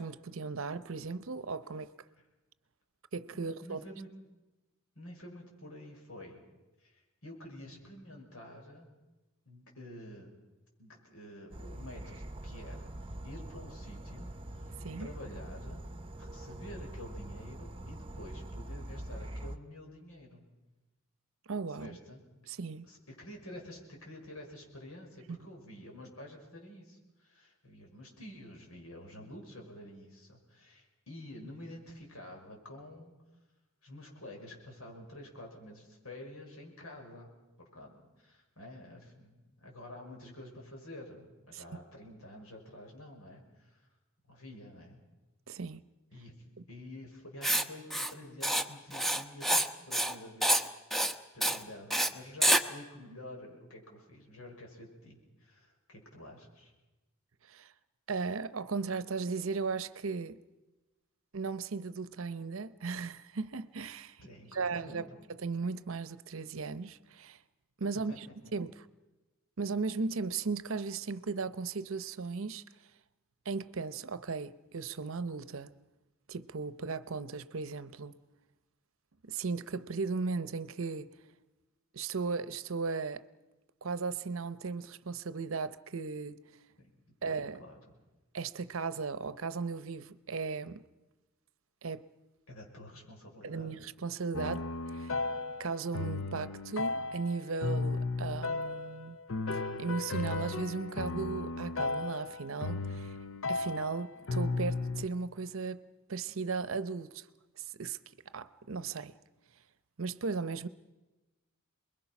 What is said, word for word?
onde podiam dar, por exemplo? Ou como é que... Porque é que Nem foi resolveste? muito, nem foi muito por aí, foi. Eu queria experimentar eh, eh, o método que era ir para um sítio, Sim. trabalhar, receber aquele dinheiro e depois poder gastar aquele meu dinheiro. Oh, uau. Percebeste? Sim. Eu queria ter essa, eu queria ter essa experiência porque eu via meus pais a fazerem isso. Via os meus tios, via os adultos a fazerem isso. E não me identificava com os meus colegas que passavam três, quatro meses de férias em casa. Porque, não é? Agora há muitas coisas para fazer, mas há Sim. trinta anos atrás não, não é? Não havia, não é? Sim. E, e, foi, e acho que foi com treze anos que me senti pela primeira vez chateado. Mas eu já explico melhor o que é que eu fiz. Mas agora quero saber de ti. O que é que tu achas? Ah, ao contrário, estás a dizer, eu acho que não me sinto adulta ainda. Sim, Já, já, já tenho muito mais do que treze anos, mas ao mesmo tempo, mas ao mesmo tempo sinto que às vezes tenho que lidar com situações em que penso, ok, eu sou uma adulta, tipo pagar contas, por exemplo. Sinto que a partir do momento em que estou, a- estou a quase a assinar um termo de responsabilidade que sim, claro. esta casa ou a casa onde eu vivo é, é É da tua é da minha responsabilidade. responsabilidade, causa um impacto a nível ahm, emocional, às vezes um bocado, ah, calma lá, afinal, afinal estou perto de ser uma coisa parecida a adulto. Se- se que- ah, não sei. Mas depois, ao mesmo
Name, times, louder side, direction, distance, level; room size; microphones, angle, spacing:
voice 1, 0.0-1.9 3.1-3.8 14.8-15.1 21.5-22.0 22.5-22.9 25.3-25.4 41.5-41.6 45.5-45.8 57.5-57.7 58.1-60.4 61.3-64.2 64.5-65.1 65.4-67.4 67.8-68.3 68.5-68.7 69.6-72.6 73.5-75.7 76.3-78.2 79.2-81.1 81.9-83.3 83.8-86.4 87.2-87.6 88.3-90.8 91.8-92.0 93.4-95.2 95.6-99.2 99.8-103.2 103.5-105.8 106.1-107.3 107.6-108.0 108.3-109.1 110.0-110.7, right 4 dB, 65° right, 0.8 m, -36 dB
voice 2, 3.3-4.1 4.9-6.4 6.8-8.9 9.5-10.3 10.8-14.7 15.0-15.8 16.1-20.4 21.8-22.2 22.8-33.1 33.8-43.8 44.3-45.0 46.1-46.3 46.7-50.7 51.3-56.7 64.2-65.2 67.9-68.2 86.8-86.9 87.2-87.8 92.5-93.7, left 1 dB, 85° left, 6.0 m, -49 dB
Insect / Frog, 11.5-19.6, right 1 dB, 25° right, 0.9 m, -44 dB
Writing, 47.4-47.6 47.9-48.1 48.4-48.6 48.9-49.7 49.9-50.1 50.4-50.6 50.9-51.1 51.4-51.6 51.9-52.1 52.4-52.6, right 1 dB, ahead, 0.9 m, -27 dB
sound 1, 94.3-105.1, left 3 dB, 65° left, 0.9 m, -35 dB
28.0 x 21.5 x 6.0 m
head